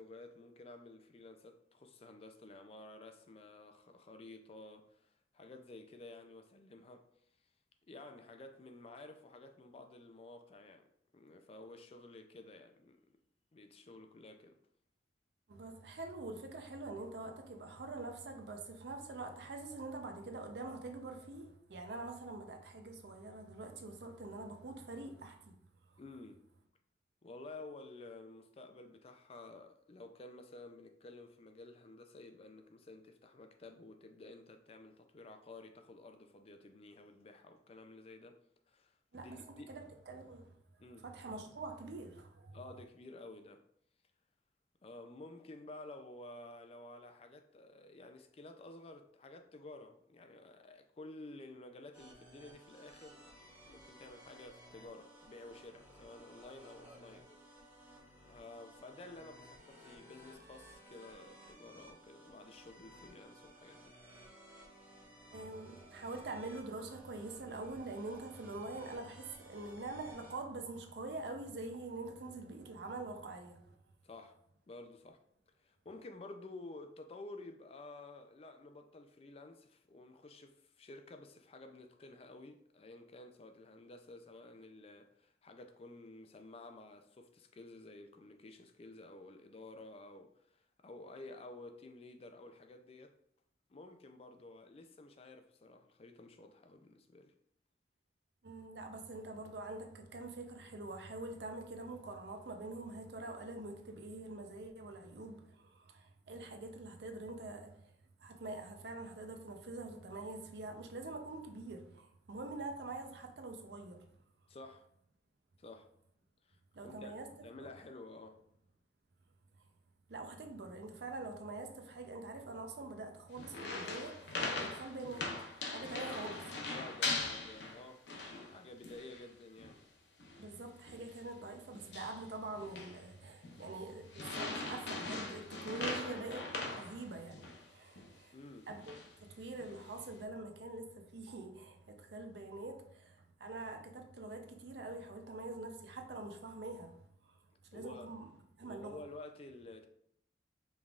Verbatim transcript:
لغات، ممكن اعمل فريلانسات تخص هندسة العمارة، رسم، خ- خريطة، حاجات زي كده يعني، واسلمها. يعني حاجات من معارف وحاجات من بعض المواقع يعني. فهو الشغل كده يعني، بيت الشغل كلها كده. بس حلو، والفكرة حلوة ان انت وقتك يبقى حر نفسك، بس في نفس الوقت حاسس ان انت بعد كده قدام هتكبر فيه. يعني انا مثلا بدأت حاجة صغيرة، دلوقتي وصلت ان انا بقود فريق تحتي. امم والله هو المستقبل بتاعها لو كان مثلا بنتكلم في مجال الهندسة، يبقى انك مثلا تفتح مكتب وتبدأ انت تعمل تطوير عقاري، تاخد ارض فاضية تبنيها وتبيعها والكلام اللي زي ده. لا دي بس انت كده دي بتتكلم امم فتح مشروع كبير. اه ده كبير قوي ده. آه ممكن بقى لو لو على حاجات، آه، يعني سكيلات اصغر، حاجات تجارة يعني. آه، كل المجالات اللي في الدنيا دي في الاخر ممكن تعمل حاجة في التجارة، بيع وشراء سواء اونلاين او اوفلاين. آه، فده اللي انا بفكر فيه، بيزنس خاص كده، تجارة او كده، بعد الشغل الفريلانس والحاجات دي. أم، حاولت اعمل له دراسة كويسة الاول، لان انت في الاونلاين انا بحس ان بنعمل علاقات بس مش قوية قوي زي ان انت تنزل بيئة العمل واقعية. صح، برضو صح. ممكن برضو التطور يبقى، لا نبطل فريلانس ف- ونخش في شركة بس في حاجة بنتقنها قوي، ايا كان، سواء الهندسة، سواء ال- حاجة تكون مسمعة مع السوفت سكيلز زي الكوميونيكيشن سكيلز او الإدارة او او اي او تيم ليدر او الحاجات ديت. ممكن برضو، لسه مش عارف بصراحة، الخريطة مش واضحة قوي بالنسبة لي. مم، لا بس انت برضو عندك كام فكرة حلوة، حاول تعمل كده مقارنات ما بينهم، هات ورقة وقلم واكتب ايه المزايا والعيوب، ايه الحاجات اللي هتقدر انت هتما... فعلا هتقدر تنفذها وتتميز فيها. مش لازم اكون كبير، المهم ان انا اتميز حتى لو صغير. صح، صح. لو تميزت ممكن في تعملها حاجة، حلو، اه. لا وهتكبر انت فعلا لو تميزت في حاجة. انت عارف انا اصلا بدأت خالص في البداية اطفال بيانات، حاجة تانية خالص. اه ده ده اه دي حاجة بدائية جدا يعني. بالظبط، حاجة كانت ضعيفة، بس ده قبل طبعا ال- يعني مش عارفة بجد التكنولوجيا بقت رهيبة يعني. قبل امم التطوير اللي حاصل ده لما كان لسه فيه ادخال بيانات، انا كتبت لغات كتيرة قوي، حاولت اميز نفسي حتى لو مش فاهماها، مش لازم و... اكون فاهمة وهو اللغة. الوقت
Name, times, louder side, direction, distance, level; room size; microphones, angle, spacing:
voice 1, 0.0-7.1 7.9-10.9 11.1-13.2 13.5-14.6 26.0-26.5 27.2-38.4 38.7-39.8 40.8-41.0 42.5-43.6 44.8-57.3 58.2-63.9 74.0-74.4 74.7-75.2 75.6-93.2 93.7-97.3 114.5-114.9 115.6-115.9 116.4-117.1 117.4-118.4 126.7-129.8 138.3-138.7 147.7-148.1 148.7-149.9, left 2 dB, 35° left, 0.4 m, -52 dB
voice 2, 15.5-25.6 25.9-26.0 39.1-40.5 41.0-42.6 65.3-73.8 98.4-107.9 108.2-114.1 116.7-117.3 117.6-117.7 120.1-126.6 130.4-138.3 138.7-138.9 139.2-147.4 147.7-148.3 148.6-149.0, right 2 dB, 70° right, 0.6 m, -45 dB
sound 1, 51.9-70.3, equal, 10° right, 1.3 m, -58 dB
sound 2, 123.4-128.6 128.8-129.2 129.6-129.8 130.2-130.5 130.9-131.1 131.7-132.2 132.5-133.0 133.4-133.7 134.1-137.6 137.9-138.1 138.7-139.1 139.6-140.0, left 3 dB, 75° left, 0.7 m, -41 dB
5.3 x 3.4 x 2.4 m
head